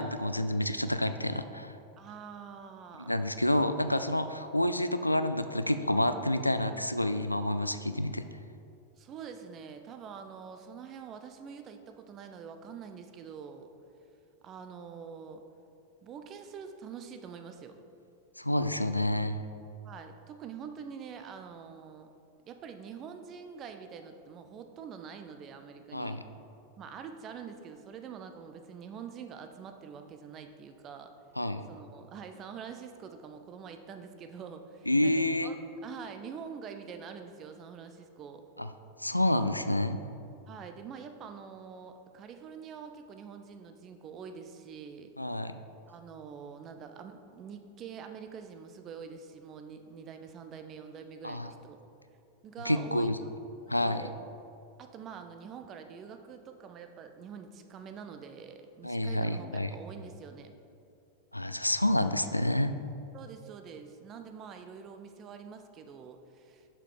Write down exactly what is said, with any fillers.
を説明しかしてないみたいな。ああ。なんですけど、やっぱその、こういう性格が悪いとこで結構回ってみたいなってすごい今思います、聞いてみて。そうですね。多分あの、その辺は私もユタ行ったことないのでわかんないんですけど、あの、冒険すると楽しいと思いますよ。そうですよね。はい。特に本当にね、あの、やっぱり日本人街みたいのってもうほとんどないので、アメリカはい。に。まあ、あるっちゃあるんですけど、それでもなんかもう別に日本人が集まってるわけじゃないっていうか、はい。その、はい、サンフランシスコとかもこの前行ったんですけど、なんか日本、ええ、はい、日本街みたいなのあるんですよ、サンフランシスコ。あ、そうなんですね。はい。で、まあ、やっぱあの、カリフォルニアは結構日本人の人口多いですし、はい。あの、なんだ、あ、日系アメリカ人もすごい多いですし、もうにに代目、さん代目、よん代目ぐらいのあ、人が多い結構ず、はい。のと、あと、まあ、あの、日本から留学とかもやっぱ日本に近めなので、西海岸の方がやっぱ多いんですよね。あ、じゃあそうなんですね。そうです、そうです。なんで、まあ、いろいろお店はありますけど、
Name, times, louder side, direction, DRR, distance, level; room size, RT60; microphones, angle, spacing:
voice 1, 0.0-1.7 3.0-8.2 18.4-19.4 25.9-26.2 31.4-31.7 34.9-35.5 38.6-38.7 39.0-40.0 45.2-45.5 51.2-51.5 52.6-53.2 53.7-54.1 58.8-59.7 61.3-62.7, left 1 dB, 85° left, 10 dB, 0.3 m, -28 dB
voice 2, 2.0-3.2 9.0-13.7 14.4-15.4 16.0-17.8 19.8-22.1 22.4-26.2 26.8-31.1 31.7-38.4 40.5-45.1 45.9-51.9 52.4-53.1 53.7-54.2 54.8-60.5 63.1-66.7, right 6 dB, 30° right, 7 dB, 0.6 m, -45 dB
6.7 x 5.7 x 4.9 m, 2.6 s
figure-of-eight pair, 90°, 0 cm